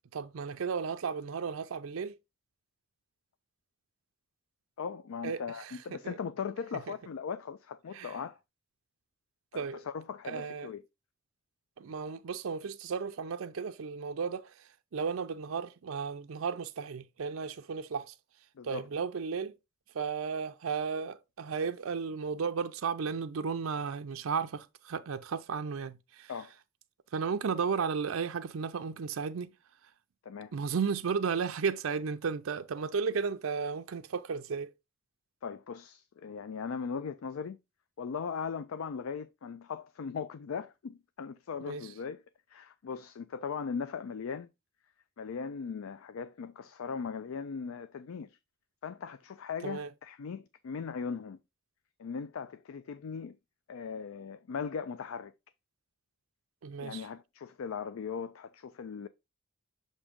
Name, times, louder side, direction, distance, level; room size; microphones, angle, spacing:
voice 1, 0.1-2.2 5.2-6.2 7.9-8.1 9.5-9.8 10.2-10.7 11.8-14.5 14.9-18.1 18.6-19.5 19.9-26.3 27.1-29.5 30.5-34.7 41.6-41.9 49.6-49.9 56.6-57.1, right 5 dB, 85° right, 0.5 m, -34 dB
voice 2, 4.8-8.4 9.5-10.8 18.6-18.9 26.3-26.5 30.3-30.5 35.4-37.6 38.0-42.2 42.5-44.5 45.2-48.4 48.8-51.4 52.0-53.4 53.7-55.3 56.8-59.1, left 6 dB, 85° left, 0.4 m, -39 dB
7.2 x 2.7 x 5.0 m
head